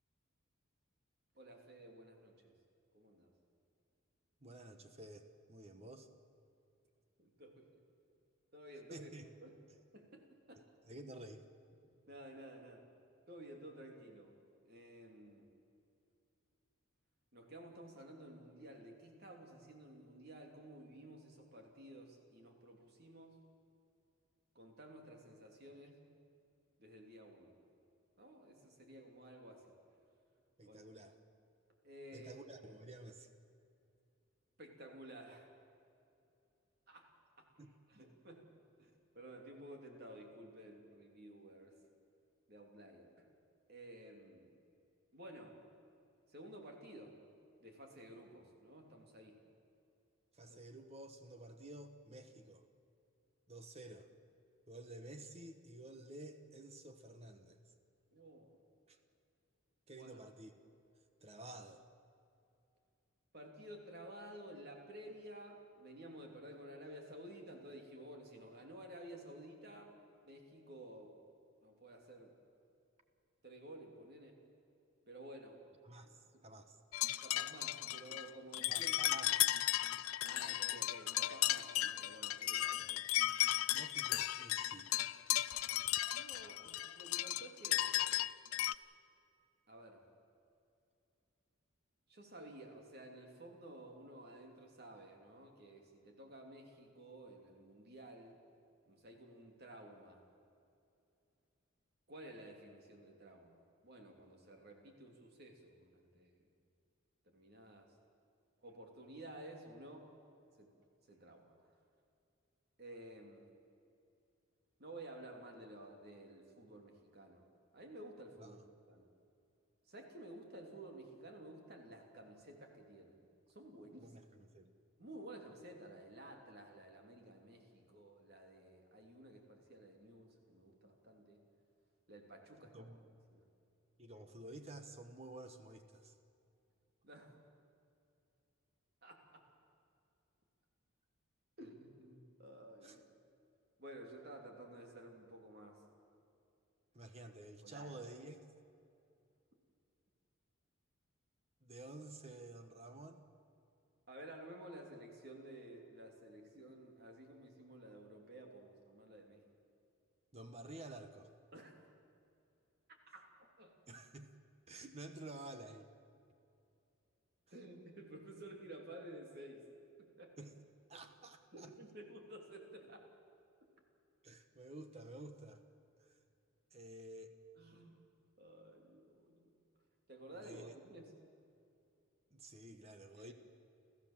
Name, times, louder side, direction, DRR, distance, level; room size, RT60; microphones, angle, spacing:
voice 1, 1.3-2.5 2.9-3.3 7.2-7.8 8.5-9.1 9.4-9.6 9.9-10.6 12.1-12.9 13.3-14.3 14.6-15.5 17.3-23.4 24.5-26.0 26.8-27.5 28.2-29.8 30.7-30.8 31.8-32.3 34.6-35.5 36.9-37.1 37.4-38.5 38.8-41.8 42.5-43.3 43.7-44.5 45.1-45.6 46.3-47.2 47.6-49.4 50.5-50.6 58.1-58.6 59.9-60.2 63.3-70.0 70.3-71.2 71.6-72.3 73.4-74.4 75.1-75.6 76.3-76.4 77.2-79.1 80.2-83.0 86.1-87.9 89.7-90.0 92.1-98.4 98.9-100.2 102.1-106.4 107.3-107.9 108.6-110.1 110.6-110.7 111.1-111.5 112.8-113.5 114.8-117.4 117.7-118.6 118.9-119.1 119.8-123.2 123.5-124.1 125.0-131.4 132.1-132.9 133.3-133.5 137.0-137.3 139.0-139.4 141.6-143.0 143.8-145.8 147.6-147.9 154.1-159.4 161.5-161.8 163.1-163.8 167.5-169.7 170.0-170.5 170.9-171.0 171.5-173.0 177.6-178.1 178.4-179.6 180.1-181.1 183.1-183.3, right 1 dB, 50° right, 2 dB, 3.1 m, -54 dB
voice 2, 4.4-6.1 8.9-9.3 10.6-11.5 30.6-31.2 32.1-33.3 37.6-37.7 50.3-52.7 53.5-54.1 54.7-57.6 58.9-59.0 59.9-60.5 61.2-61.8 75.8-76.8 78.7-79.3 83.7-84.9 118.4-118.6 124.0-124.7 132.7-133.0 134.0-136.1 142.8-143.0 146.9-148.5 151.6-153.2 160.3-161.3 163.9-164.3 164.7-165.9 170.4-170.5 170.9-171.7 174.2-175.6 176.0-176.1 176.7-177.3 180.4-180.8 182.3-183.3, right 1 dB, 30° right, 7 dB, 1.1 m, -52 dB
sound 1, 76.9-88.7, left 14 dB, 85° left, 0.5 m, -35 dB
29.5 x 14.5 x 7.4 m, 2.6 s
head